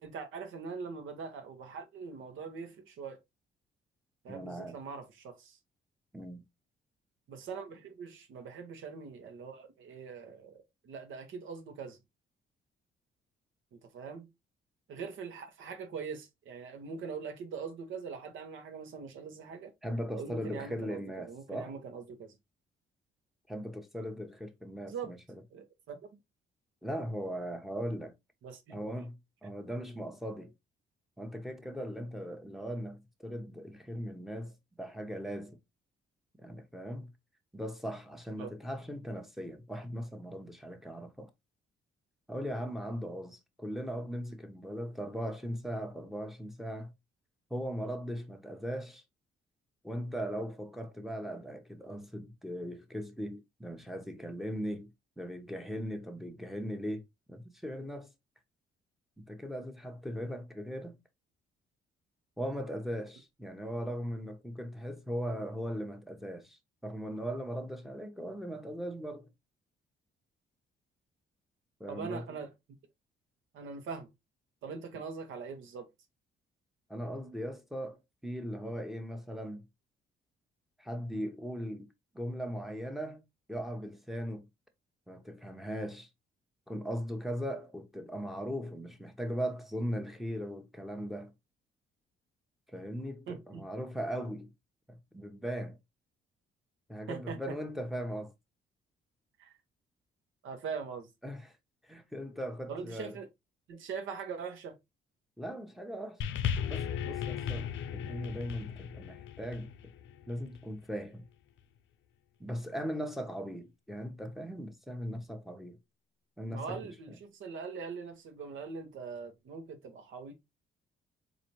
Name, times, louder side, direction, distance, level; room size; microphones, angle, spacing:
voice 1, 0.0-3.2 4.2-5.6 7.3-12.0 13.7-14.3 14.9-19.7 20.1-22.3 24.9-25.1 25.5-26.0 28.4-28.8 38.4-38.6 71.9-72.5 73.5-74.1 74.6-75.9 93.3-93.6 97.1-97.4 99.4-99.5 100.4-101.1 102.7-103.3 103.7-104.8 116.5-120.3, right 5 dB, 80° right, 1.0 m, -42 dB
voice 2, 4.3-4.8 6.1-6.4 19.8-21.7 23.5-25.4 26.8-28.1 28.7-30.5 31.2-35.6 36.4-37.1 37.5-41.3 42.3-46.9 47.5-49.0 49.8-54.9 55.2-57.0 57.3-58.1 59.2-61.0 62.4-69.3 71.8-72.4 76.9-79.7 80.8-81.9 82.1-84.5 85.1-86.1 86.7-91.3 92.7-94.5 94.9-95.8 96.9-98.3 101.2-101.5 101.8-103.2 105.4-106.2 106.7-109.7 110.3-111.2 112.4-115.8 116.4-116.8 117.1-117.2, equal, ahead, 0.8 m, -39 dB
sound 1, 106.2-110.8 111.6-111.7, left 8 dB, 75° left, 0.5 m, -36 dB
4.0 x 2.6 x 2.9 m
cardioid pair, 90°, 20 cm